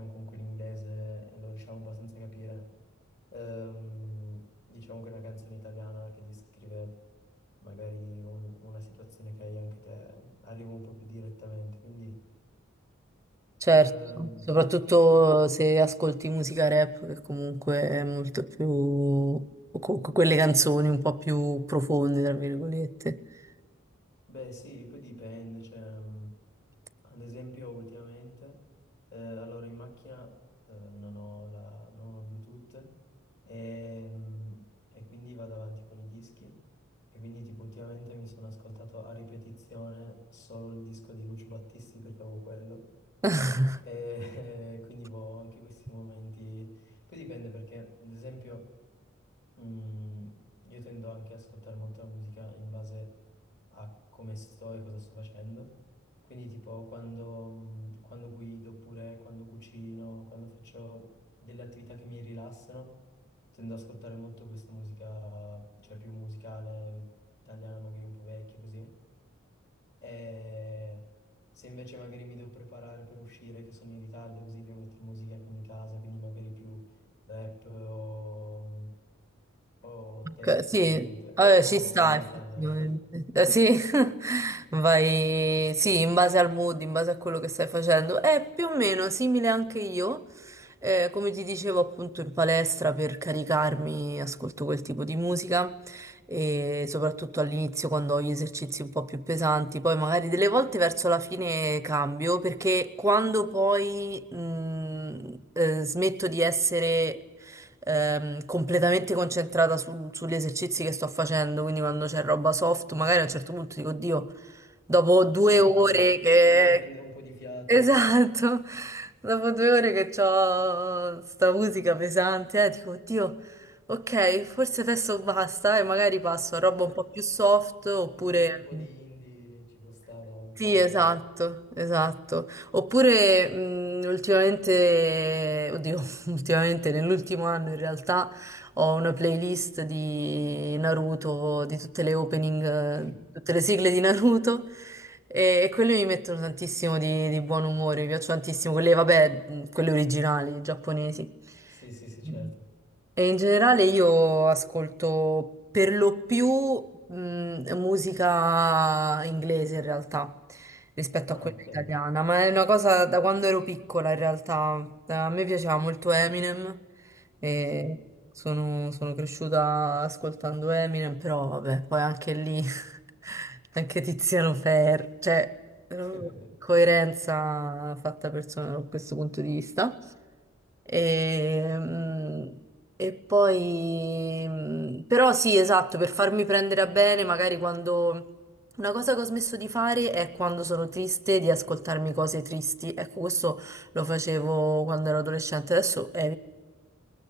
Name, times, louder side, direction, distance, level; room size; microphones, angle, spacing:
voice 1, 0.0-2.7 3.3-7.0 7.6-12.2 13.7-14.6 15.1-15.3 24.3-26.4 27.0-28.6 29.1-30.4 30.7-32.9 33.4-36.6 37.1-42.9 43.8-48.7 49.6-53.1 53.7-55.7 56.2-61.1 61.4-63.0 63.5-67.1 67.5-69.0 70.0-71.1 71.5-76.9 77.3-79.0 79.8-83.0 115.5-117.9 126.8-127.0 128.1-131.2 142.9-143.3 151.7-152.7 161.3-161.9 167.6-168.0 176.0-176.6, left 1 dB, 55° left, 3.5 m, -43 dB
voice 2, 14.2-19.4 19.7-23.2 43.2-43.8 80.5-81.1 81.4-82.2 82.6-114.3 114.9-116.8 117.7-126.9 127.2-128.9 130.6-143.1 143.5-151.3 151.7-151.8 152.3-152.5 153.2-155.5 155.7-161.4 161.7-166.8 167.4-168.0 168.4-175.5 175.9-176.3 176.7-180.0 180.9-182.6 183.0-188.2 188.8-196.4, right 2 dB, 15° right, 0.7 m, -25 dB
20.5 x 20.0 x 8.3 m
head